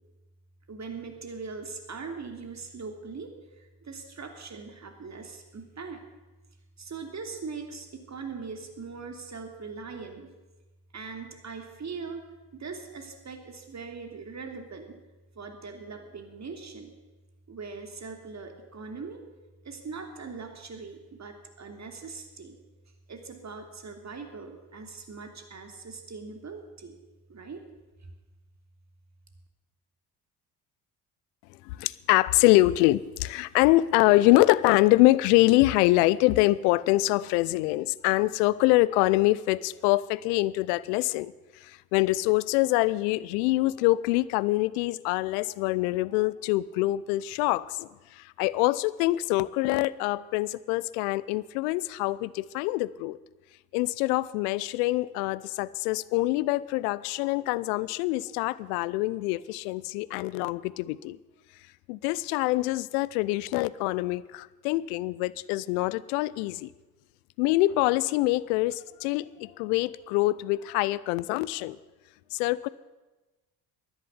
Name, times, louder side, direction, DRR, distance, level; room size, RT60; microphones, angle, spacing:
voice 1, 0.7-3.3 3.8-6.0 6.8-10.3 10.9-12.3 12.5-15.0 15.3-16.9 17.5-19.2 19.6-22.6 23.1-27.0 27.3-27.6, right 4 dB, 35° right, 5 dB, 3.0 m, -41 dB
voice 2, 31.7-41.3 41.6-53.2 53.7-61.2 61.9-66.7 67.4-71.8 72.3-72.7, left 18 dB, 75° left, 20 dB, 0.6 m, -25 dB
16.0 x 11.0 x 7.3 m, 1.2 s
hypercardioid pair, 50°, 46 cm